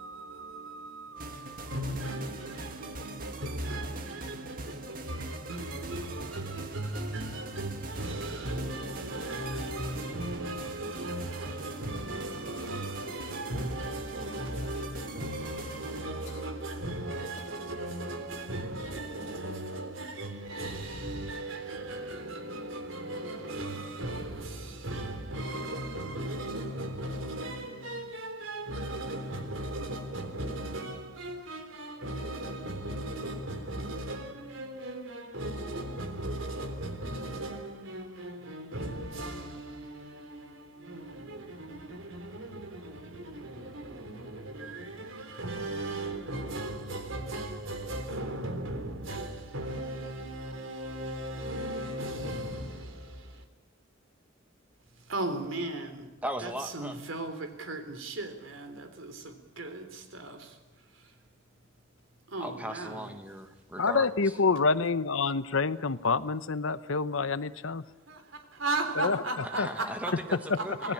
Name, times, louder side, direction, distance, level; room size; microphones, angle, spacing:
voice 1, 0.0-52.9 55.1-56.1 56.4-60.4 62.3-63.1 68.1-68.2 68.6-70.1 70.6-70.9, right 1 dB, 80° right, 3.6 m, -37 dB
sound 1, 1.2-16.0, right 2 dB, 45° right, 2.2 m, -43 dB
sound 2, 13.9-14.9 15.5-18.4 18.9-19.4 20.2-20.6, left 2 dB, 35° left, 3.3 m, -56 dB
voice 2, 56.2-57.0 62.4-64.3 69.5-70.9, right 1 dB, 5° right, 1.7 m, -38 dB
voice 3, 63.8-67.8 69.0-69.2 69.6-69.7, left 4 dB, 85° left, 0.9 m, -27 dB
26.0 x 18.0 x 8.7 m
head